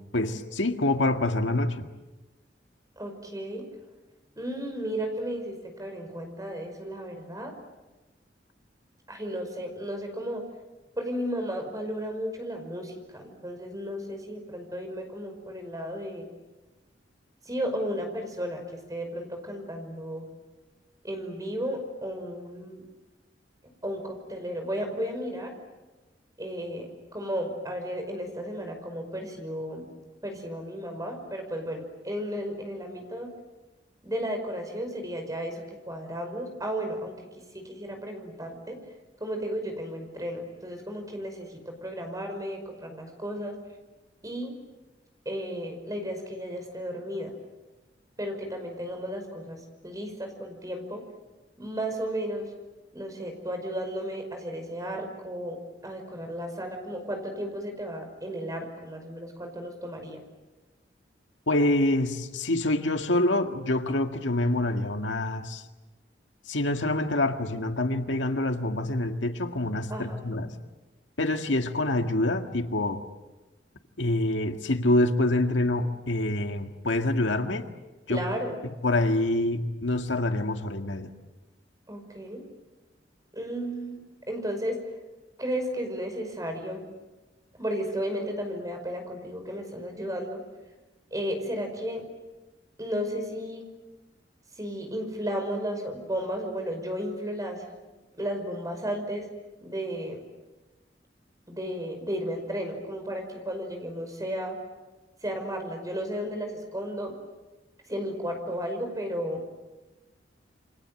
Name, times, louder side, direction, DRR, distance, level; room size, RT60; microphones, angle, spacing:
voice 1, 0.0-1.9 61.5-65.6 66.5-70.6 71.2-73.0 74.0-77.7 78.1-78.2 78.8-81.1, left 2 dB, 90° left, 6 dB, 1.9 m, -26 dB
voice 2, 3.0-3.7 4.4-7.5 9.1-10.4 11.0-16.3 17.4-20.3 21.0-22.8 23.8-25.5 26.4-29.9 30.2-33.3 34.0-37.2 37.5-38.8 39.2-43.6 44.2-44.6 45.3-47.3 48.2-51.0 51.6-52.5 52.9-60.2 69.9-70.2 78.1-78.6 81.9-82.5 83.3-84.0 84.3-84.8 85.4-86.9 87.5-90.4 91.1-92.0 92.8-93.7 94.6-97.6 98.2-99.3 99.6-100.2 101.5-104.6 105.2-107.2 107.9-109.4, equal, 20° right, 4 dB, 5.4 m, -34 dB
29.0 x 25.5 x 7.8 m, 1.1 s
head